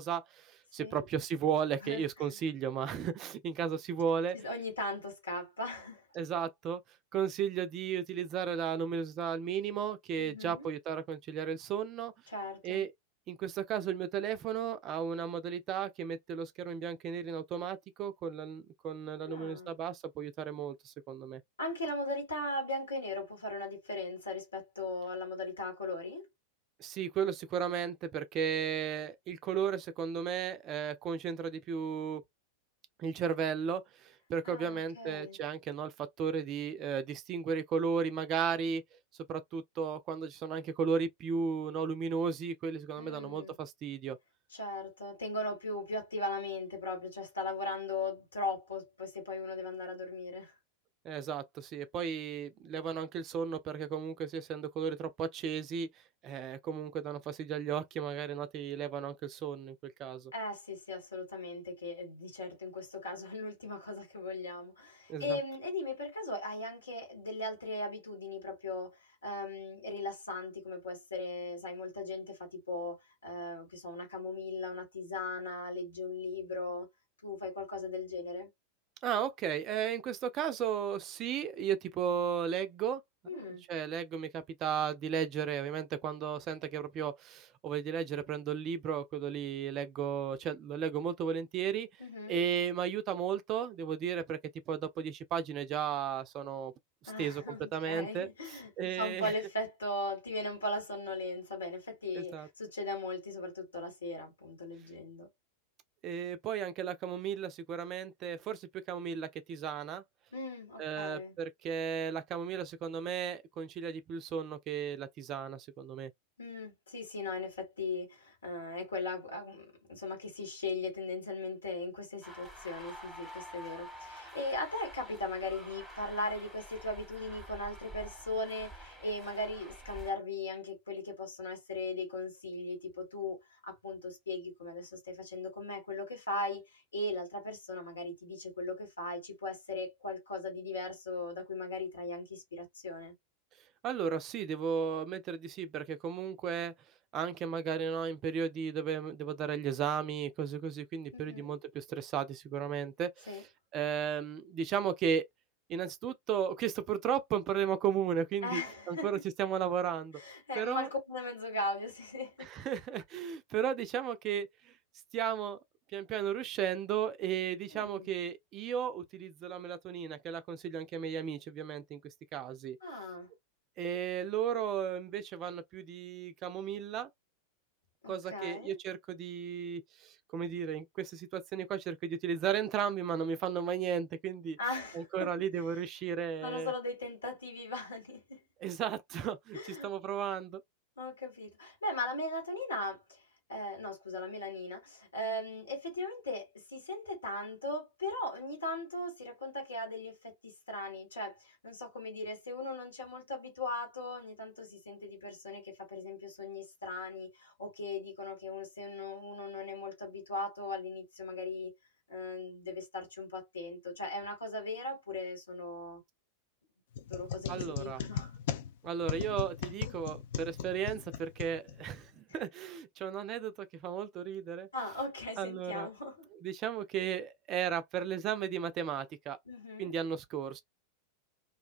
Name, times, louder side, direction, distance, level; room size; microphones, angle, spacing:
voice 1, 0.0-4.4 6.2-6.8 7.1-12.1 12.6-12.9 13.3-21.4 26.8-32.2 33.0-38.8 39.3-44.2 51.0-55.9 56.2-60.3 65.1-65.4 79.0-83.0 83.7-91.9 92.3-94.4 94.7-96.7 97.0-98.3 98.8-99.3 102.1-102.5 106.0-110.0 110.8-116.1 143.8-146.7 147.1-153.4 153.7-155.3 155.7-158.6 158.9-160.2 160.6-160.9 162.4-164.7 165.1-165.6 165.9-172.8 173.8-177.1 178.1-184.6 184.9-186.7 188.6-190.6 217.5-218.0 218.8-224.7 225.4-225.9 226.4-229.4 229.8-230.6, right 8 dB, 35° right, 0.4 m, -35 dB
voice 2, 1.8-2.4 4.3-6.0 10.2-10.7 12.3-12.9 19.2-19.7 21.6-26.2 34.4-35.4 43.0-43.5 44.5-50.5 60.3-73.0 73.2-76.9 77.2-78.5 83.3-83.6 92.0-92.4 97.1-105.3 110.3-111.3 116.4-143.1 151.1-151.5 153.3-153.4 158.4-159.2 160.2-162.5 167.7-168.1 172.8-173.3 178.0-178.8 184.6-185.3 185.5-185.6 186.4-188.4 189.5-189.9 191.0-193.2 193.5-211.7 212.1-216.0 217.1-218.3 222.3-222.4 224.7-226.3 229.5-229.9, left 2 dB, 75° left, 1.1 m, -38 dB
sound 1, 122.2-130.1, right 1 dB, ahead, 1.0 m, -49 dB
sound 2, 216.9-222.1, left 9 dB, 55° left, 0.3 m, -38 dB
2.4 x 2.1 x 2.4 m
figure-of-eight pair, 90°, 0 cm